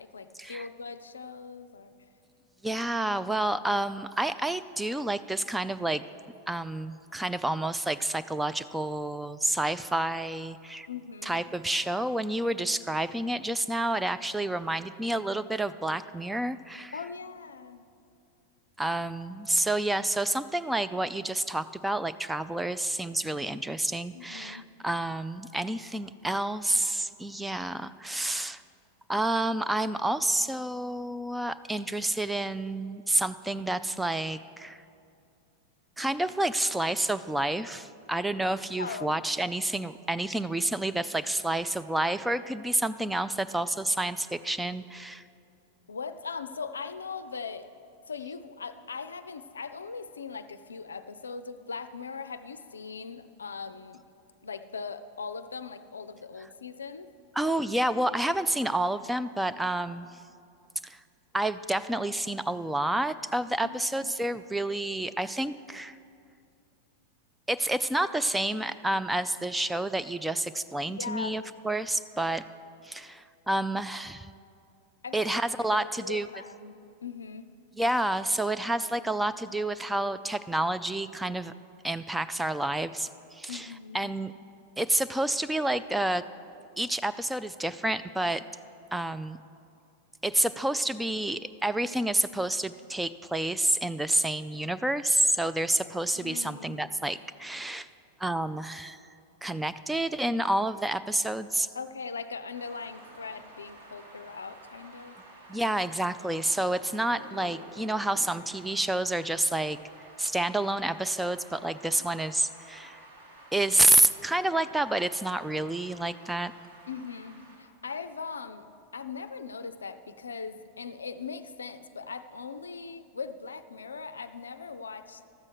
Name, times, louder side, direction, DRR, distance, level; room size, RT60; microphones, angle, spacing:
voice 1, 0.0-1.9 10.9-11.4 16.9-17.8 24.1-24.7 38.8-39.2 45.9-47.7 48.1-54.0 54.4-57.1 63.6-63.7 64.0-64.3 70.9-71.4 75.0-75.2 75.7-77.5 83.5-84.1 96.1-97.1 101.7-105.2 112.0-112.1 116.9-125.2, left 5 dB, 75° left, 11 dB, 0.4 m, -40 dB
voice 2, 2.6-6.0 6.5-10.9 11.2-16.9 18.8-28.6 29.1-34.8 36.0-45.2 57.4-60.1 60.8-61.0 61.3-66.0 67.5-72.4 72.8-74.3 75.1-76.3 77.8-81.5 81.8-84.3 84.8-86.2 86.8-88.4 88.9-89.4 90.2-97.9 98.2-99.0 99.4-101.7 105.5-109.8 110.2-113.0 113.5-116.5, right 1 dB, 5° right, 12 dB, 0.3 m, -29 dB
Drainage Pipe Final rinse, 102.5-117.6, right 2 dB, 70° right, 2.2 m, -51 dB
12.5 x 7.4 x 6.5 m, 2.4 s
figure-of-eight pair, 90°, 0 cm